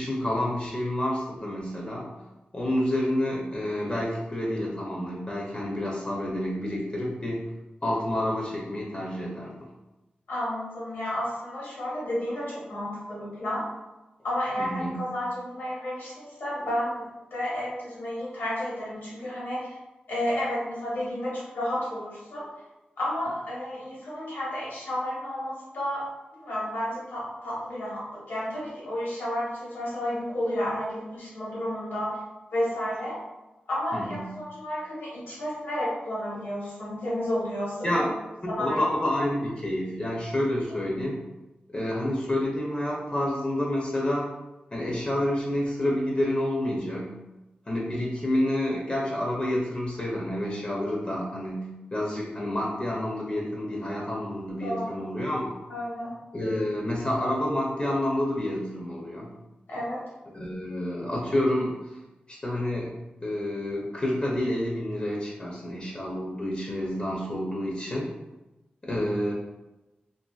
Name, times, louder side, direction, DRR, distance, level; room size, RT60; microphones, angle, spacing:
voice 1, 0.0-2.1 2.5-7.5 7.8-9.7 14.6-15.0 33.9-34.3 37.8-38.1 38.6-41.2 41.7-44.3 44.7-47.1 47.7-55.5 56.3-59.3 60.3-62.0 62.3-68.1 68.8-69.3, left 1 dB, 35° left, -3 dB, 0.5 m, -29 dB
voice 2, 10.3-13.7 14.2-17.0 17.3-19.8 20.1-22.5 23.0-26.0 26.4-32.2 32.5-33.2 33.7-38.0 38.5-38.8 54.6-55.0 55.7-56.1 59.7-60.0, left 1 dB, 90° left, -7 dB, 1.2 m, -31 dB
2.6 x 2.5 x 2.3 m, 1.0 s
cardioid pair, 60°, 3 cm